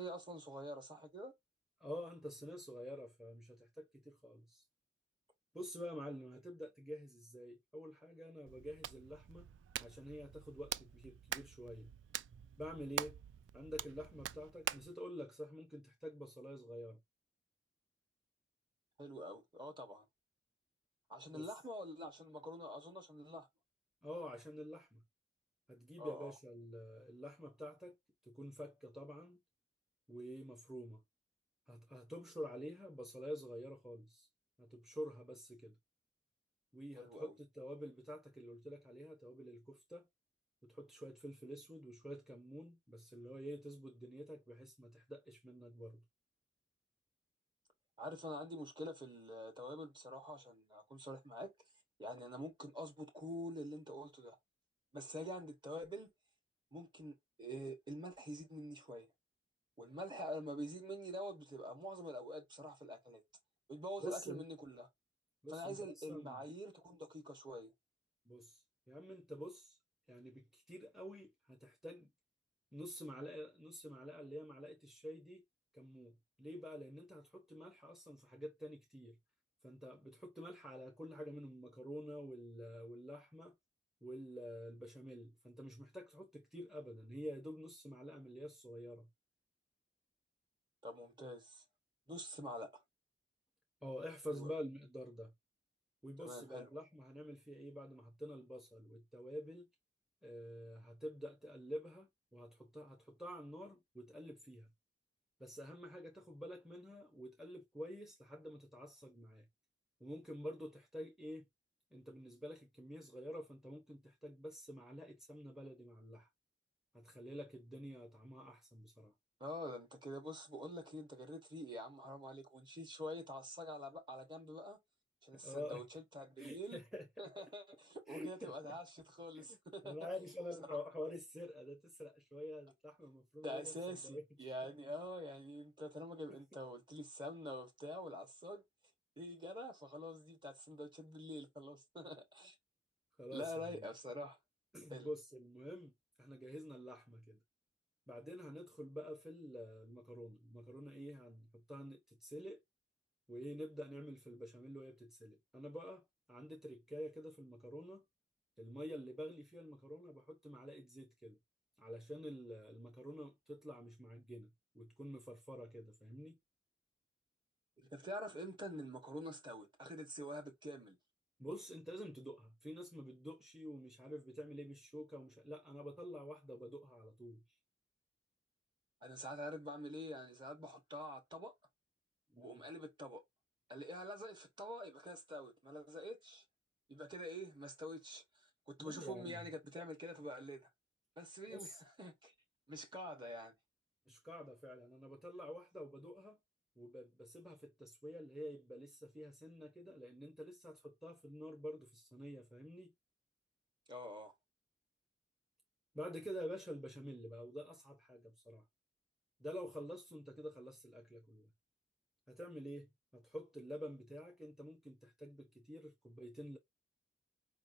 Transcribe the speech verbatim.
هي اصلا صغيره صح كده؟ اه انت الصينية صغيرة فمش هتحتاج كتير خالص. بص بقى يا معلم، هتبدأ تجهز ازاي؟ اول حاجة انا بجهز اللحمة عشان هي هتاخد وقت كبير كبير شوية. بعمل ايه؟ عندك اللحمة بتاعتك، نسيت اقول لك صح، ممكن تحتاج بصلاية صغيرة. حلو قوي، اه طبعا. عشان بص، اللحمه ولا عشان المكرونه؟ اظن عشان اللحمه. اه عشان اللحمة. هتجيب اه يا اه. باشا ال- اللحمة بتاعتك تكون فكة طبعا ومفرومة. هت- هتبشر عليها بصلاية صغيرة خالص، هتبشرها بس كده. حلو قوي. وهتحط التوابل بتاعتك اللي قلت لك عليها، توابل الكفتة. وتحط شوية فلفل اسود وشوية كمون، بس اللي هو ايه تظبط دنيتك بحيث ما تحدقش منك برضه. عارف انا عندي مشكله في التوابل بصراحه، عشان اكون صريح معاك. يعني انا ممكن اظبط كل اللي انت قلته ده، بس اجي عند التوابل ممكن آه، الملح يزيد مني شويه. والملح لما بيزيد مني دوت بتبقى معظم الاوقات بصراحه في الاكلات بتبوظ بص الاكل مني كلها. فانا بص عايز انت ال- اصلا، المعايير تكون دقيقه شويه. بص يا عم انت بص، يعني بالكتير قوي هتحتاج نص معلقة، نص معلقة اللي هي معلقة الشاي دي كمون. ليه بقى؟ لان انت هتحط ملح اصلا في حاجات تاني كتير. فانت بتحط ملح على كل حاجة منهم، المكرونة وال- واللحمة والبشاميل. فانت مش محتاج تحط كتير ابدا، هي يا دوب نص معلقة من اللي هي الصغيرة. طب ممتاز. نص معلقه. اه احفظ حلو بقى قوي. المقدار ده. ويبص تمام بقى حلو. اللحمة هنعمل فيها ايه بعد ما حطينا البصل والتوابل. آه هتبدأ تقلبها وهتحطها هتحطها على النار وتقلب فيها. بس أهم حاجة تاخد بالك منها وتقلب كويس لحد ما تتعصج معاك. وممكن برضو تحتاج ايه، انت بالنسبة لك الكمية صغيرة، فانت ممكن تحتاج بس معلقة سمنة بلدي مع اللحم. هتخلي لك الدنيا طعمها أحسن بصراحة. اه ده انت كده، بص بقول لك ايه، انت جريت ريقي يا عم، حرام عليك. ونشيل شويه عصاج على بقى على جنب بقى، عشان اه السندوتشات بتاعت بالليل. وكده تبقى اتعشت خالص. انا عارف، انا بصراحه حوار السرقه ده، تسرق شويه لحمه مفرومه ده منهم اساسي سندوتش. يعني. اه يعني انت طالما جايب، انت قلت لي السمنه وبتاع والعصاج، ايه جرى؟ فخلاص دي بتاعت السندوتشات بالليل خلاص. خلاص لا يا رايقه عم. بصراحه. حلو. بص المهم احنا جهزنا اللحمه كده. بعدين هندخل بقى في المكرونه. المكرونه ايه هنحطها ن- تتسلق. وايه نبدا نعمل في البشاميل وهي بتتسلق. انا بقى عندي تريكايه كده في المكرونه. الميه اللي بغلي فيها المكرونه بحط معلقه زيت كده، علشان ال- المكرونه تطلع مش معجنه وتكون مفرفره كده، فاهمني؟ انت بتعرف امتى ان المكرونه استوت اخدت سواها بالكامل؟ بص انت لازم تدوقها. في ناس ما بتدوقش ومش عارف بتعمل ايه بالشوكه ومش، لا انا بطلع واحده وبدوقها على طول. انا ساعات عارف بعمل ايه، يعني ساعات بحطها على الطبق واقوم مم. قالب الطبق، الاقيها لزقت في الطبق يبقى كده استوت، ما لزقتش يبقى كده ايه، ما استوتش. كنت لا بشوف يا امي يعني عم، كانت بتعمل كده فبقلدها. بس بيني بص وبينك مش قاعده يعني. مش قاعده فعلا. انا بطلع واحده وبدوقها وبسيبها في التسويه اللي هي يبقى لسه فيها سنه كده، لان انت لسه هتحطها في النار برضو في الصينيه، فاهمني؟ اه اه. بعد كده يا باشا البشاميل بقى، وده اصعب حاجه بصراحه. ده لو خلصته انت كده خلصت الاكله كلها. هتعمل ايه؟ هتحط اللبن بتاعك. انت ممكن تحتاج بالكتير كوبايتين.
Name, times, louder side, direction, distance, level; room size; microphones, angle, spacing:
voice 1, 0.0-1.3 19.0-20.0 21.1-23.5 26.0-26.3 37.0-37.3 48.0-51.5 52.0-54.4 54.9-56.1 56.7-59.1 59.8-63.2 63.7-64.9 65.5-67.7 90.8-91.6 92.1-92.7 94.3-94.5 96.2-96.7 119.4-124.8 125.2-126.8 127.2-129.9 130.7-130.8 133.4-138.6 139.2-142.5 143.3-144.4 144.9-145.1 167.8-171.0 179.0-181.5 182.4-183.2 183.7-186.4 186.9-188.2 188.7-190.7 191.2-191.7 192.0-192.3 192.7-193.5 203.9-204.3, equal, 25° right, 1.2 m, -47 dB
voice 2, 1.8-4.6 5.5-9.5 9.8-11.9 12.6-13.2 13.5-17.0 21.3-21.5 24.0-25.0 25.7-28.0 28.2-29.4 30.1-31.0 31.7-34.3 34.6-35.8 36.7-40.1 40.6-46.0 64.0-64.4 65.4-66.4 68.3-68.6 68.9-69.8 70.1-72.1 72.7-75.4 75.7-79.2 79.6-83.5 84.0-89.1 93.8-95.3 96.0-99.6 100.2-104.7 105.4-109.5 110.0-111.5 111.9-116.3 116.9-119.1 125.3-125.8 126.4-127.3 128.1-128.7 129.4-129.6 129.8-133.7 134.0-134.2 143.2-143.9 144.7-145.9 146.2-147.4 148.1-152.6 153.3-158.0 158.6-161.4 161.8-166.4 171.4-177.4 182.3-182.6 188.8-189.4 191.5-191.8 194.1-196.4 196.8-202.9 205.9-208.6 209.4-211.5 212.3-216.6, equal, ahead, 0.7 m, -49 dB
Hands, 8.5-14.9, right 10 dB, 80° right, 0.3 m, -45 dB
4.8 x 2.9 x 2.6 m
head